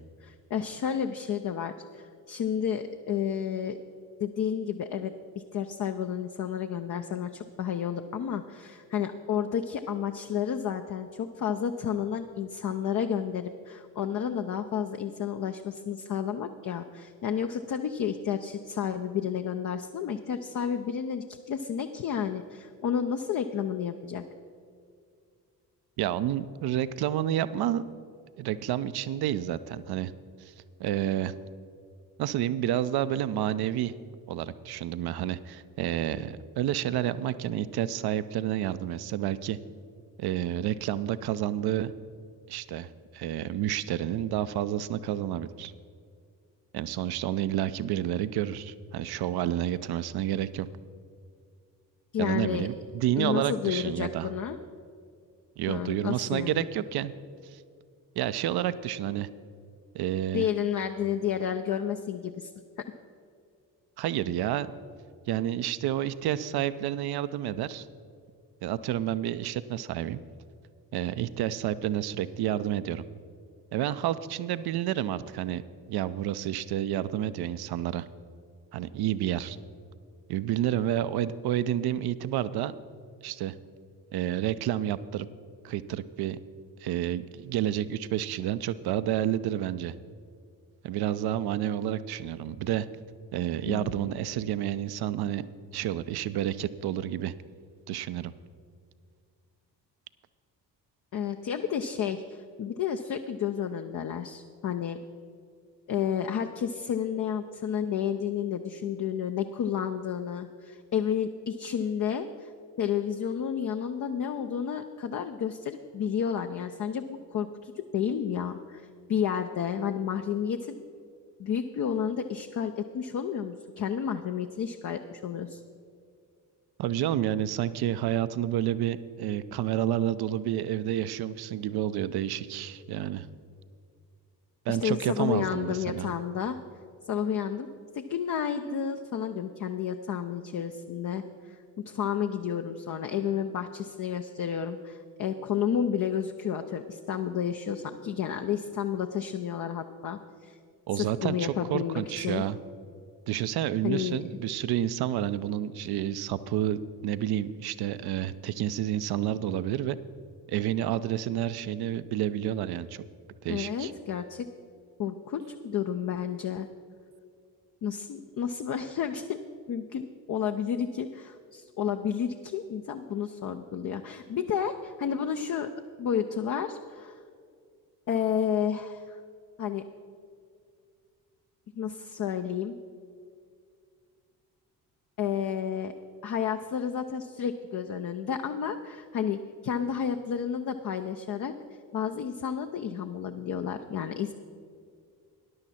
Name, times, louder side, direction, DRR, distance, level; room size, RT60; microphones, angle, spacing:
voice 1, 0.2-3.8 4.2-5.1 5.5-24.2 52.1-52.7 53.2-54.6 55.7-56.7 60.3-62.5 93.7-94.1 101.1-105.0 105.9-112.5 112.8-120.8 121.4-125.6 134.7-136.6 137.0-137.7 137.9-150.6 150.9-152.5 153.8-154.2 163.5-164.5 165.0-166.7 167.8-169.4 169.7-175.7 176.0-177.2 178.1-179.2 179.6-179.8 181.8-182.8 185.2-185.9 186.2-191.5 191.9-194.3, left 8 dB, 40° left, 6 dB, 0.7 m, -31 dB
voice 2, 26.0-27.8 28.4-30.1 30.4-30.5 30.8-31.3 32.2-33.9 34.3-39.6 40.2-41.9 42.5-42.9 43.1-45.7 46.7-50.7 52.2-54.3 55.6-57.1 57.5-57.6 58.2-59.3 59.9-60.5 64.0-64.7 65.3-67.9 68.6-70.2 70.9-73.0 73.7-75.6 75.9-78.1 78.7-79.6 80.3-82.7 83.2-83.6 84.1-85.3 85.6-86.4 86.8-89.9 90.8-92.9 93.3-95.4 95.7-97.3 97.9-98.3 126.8-133.3 134.7-136.1 150.9-152.6 153.3-160.0 160.5-163.0 163.4-163.9, right 12 dB, 50° right, 14 dB, 0.6 m, -29 dB
14.0 x 10.5 x 4.3 m, 2.3 s
figure-of-eight pair, 40°, 48 cm